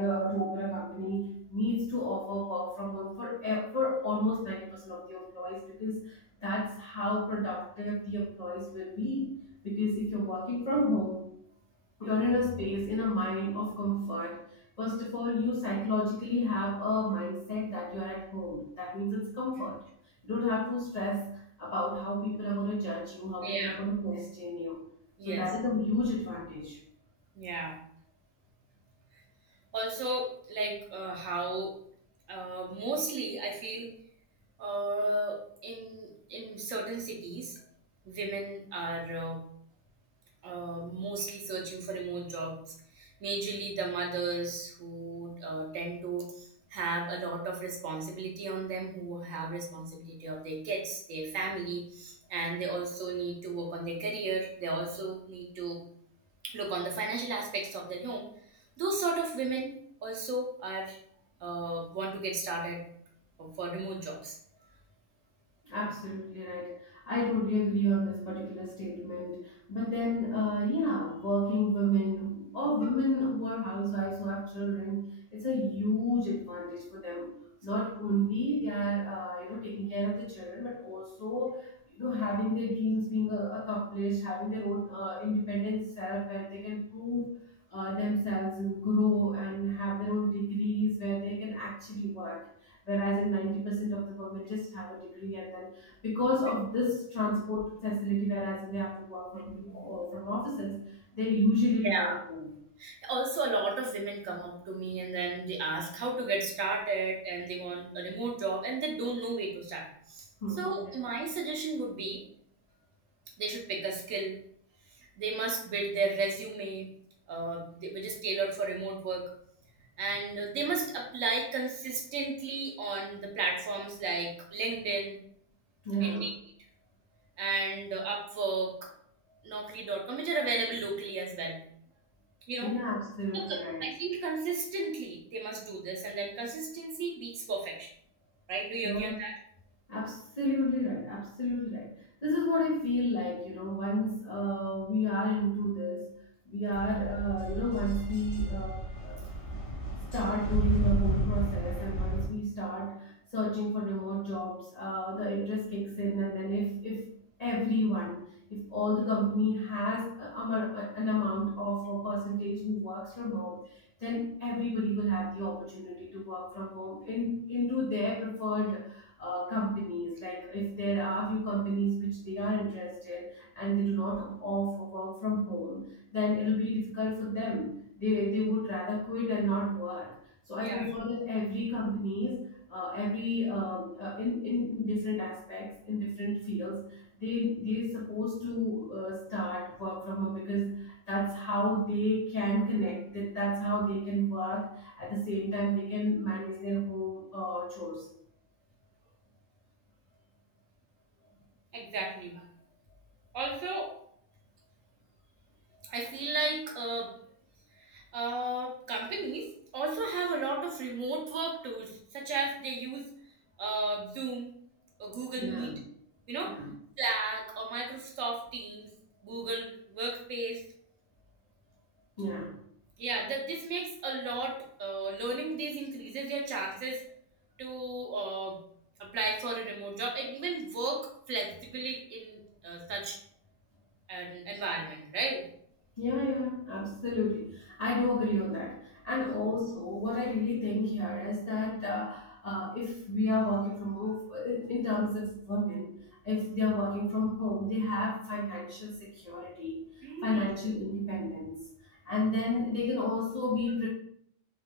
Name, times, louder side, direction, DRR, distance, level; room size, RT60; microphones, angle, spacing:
voice 1, 0.0-9.3 9.6-11.3 12.0-19.8 20.2-24.8 25.2-26.8 65.6-77.3 77.6-87.4 87.7-102.5 110.4-111.0 125.8-126.3 132.6-133.8 138.8-139.1 139.9-146.1 146.5-149.3 150.1-157.1 157.4-180.2 180.5-198.1 215.4-215.8 216.5-216.7 222.2-222.6 236.0-246.0 246.2-253.9, left 1 dB, 40° left, -6 dB, 0.7 m, -32 dB
voice 2, 23.4-23.8 25.2-25.5 27.3-27.8 29.7-31.7 32.3-33.9 34.6-37.6 38.1-39.4 40.4-55.8 56.4-58.3 58.8-59.7 60.0-61.0 61.4-62.8 63.4-64.4 97.2-97.4 99.3-99.8 101.8-102.2 102.8-112.2 113.4-114.3 115.0-116.9 117.3-119.2 120.0-125.2 126.0-126.3 127.4-128.9 129.4-131.6 132.5-132.7 133.3-137.9 138.5-139.3 180.6-180.9 201.7-202.4 203.3-203.9 205.8-207.1 207.8-209.5 209.7-213.0 213.6-214.5 215.0-215.7 216.3-216.5 217.0-218.9 219.2-220.6 223.0-227.0 227.6-228.6 229.0-233.2 234.1-235.4 239.2-239.4 250.0-250.5, right 3 dB, 90° right, 0 dB, 1.1 m, -34 dB
sound 1, 146.7-152.3, right 1 dB, 65° left, 1.8 m, -32 dB
3.5 x 2.2 x 3.5 m, 0.65 s
omnidirectional pair, 1.3 m